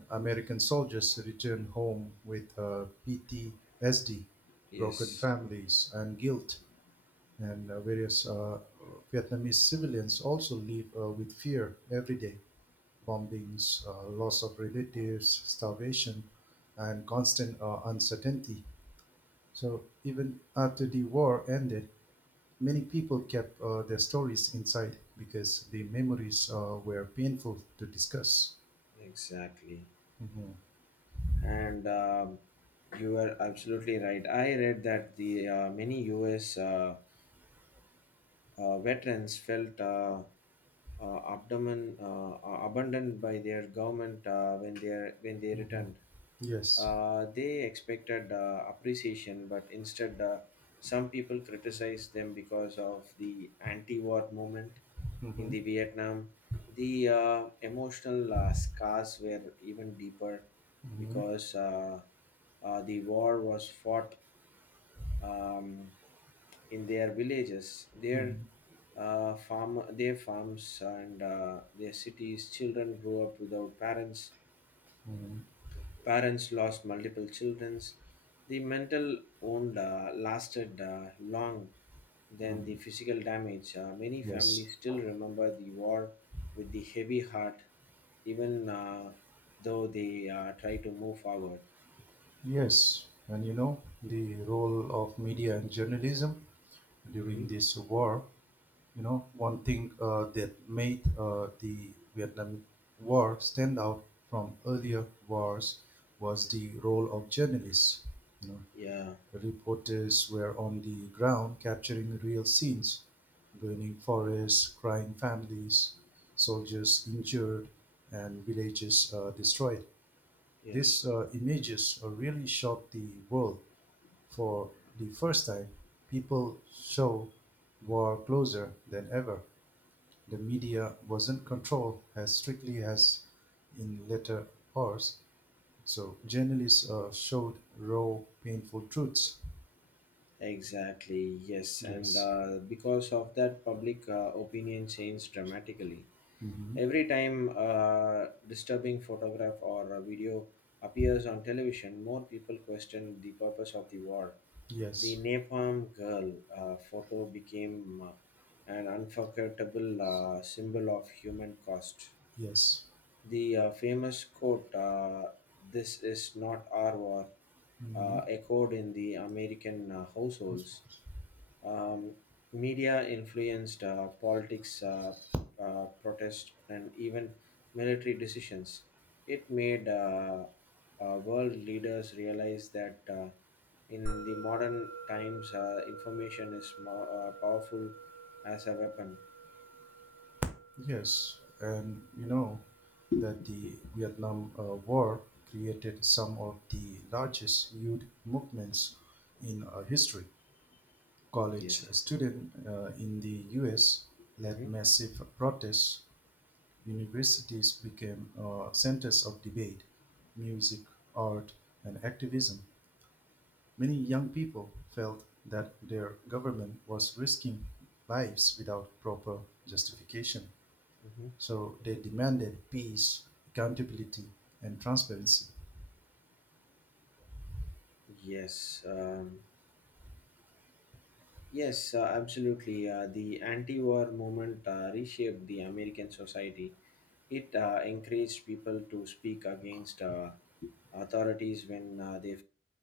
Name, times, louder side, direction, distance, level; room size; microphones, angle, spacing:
voice 1, 0.0-3.5 3.8-4.2 4.8-6.6 7.4-12.4 13.1-16.2 16.8-18.6 19.5-21.8 22.6-28.5 30.2-30.5 31.2-31.6 45.5-45.9 46.4-46.9 55.0-55.6 56.5-56.6 58.4-58.6 60.8-61.2 65.0-65.2 68.1-68.4 75.0-75.4 82.4-82.7 84.2-85.0 92.4-96.4 97.0-98.2 99.0-102.6 103.0-104.0 104.3-105.7 106.2-108.0 108.4-108.6 109.3-113.0 113.5-115.9 116.4-117.6 118.1-119.8 120.7-123.6 124.3-125.7 126.1-127.3 127.8-129.4 130.3-133.2 133.7-134.4 134.8-135.1 135.9-139.3 141.8-142.2 146.4-146.8 151.0-151.1 154.7-155.2 160.0-160.2 162.4-162.8 167.8-168.2 170.5-170.6 190.8-192.6 193.2-195.2 195.5-198.9 199.4-200.2 201.3-204.0 204.4-206.0 206.9-209.8 210.4-210.8 211.1-211.4 211.8-212.6 213.8-214.7 215.0-215.2 215.4-217.6 218.1-219.4 219.7-220.5 221.4-223.2 223.5-224.3 224.6-225.5 227.5-227.6, right 2 dB, 10° right, 0.5 m, -33 dB
voice 2, 4.7-5.3 8.9-9.0 29.0-29.9 31.4-32.4 32.9-37.0 38.6-40.3 41.0-46.0 46.8-50.4 50.8-54.7 55.4-56.3 56.8-60.4 61.0-62.0 62.6-64.1 65.2-65.9 66.7-68.3 69.0-74.3 76.0-77.9 78.5-81.7 82.3-86.1 86.6-87.6 88.3-89.2 89.6-91.6 97.3-97.5 104.8-105.0 108.7-109.2 120.6-121.0 140.4-146.0 146.8-150.4 150.8-154.3 155.0-158.2 158.7-162.1 163.2-165.3 165.6-167.3 167.9-170.8 171.6-172.1 172.5-175.1 175.6-177.3 177.7-178.8 179.3-180.5 181.0-183.3 183.9-187.9 188.4-189.2 193.1-193.4 193.6-193.7 201.6-201.8 204.4-204.7 221.0-221.3 228.1-229.4 231.5-236.7 237.3-240.3 240.6-242.4, left 5 dB, 45° left, 0.4 m, -35 dB
Musical instrument, 184.1-194.7, right 3 dB, 70° right, 1.7 m, -47 dB
5.5 x 2.8 x 2.8 m
head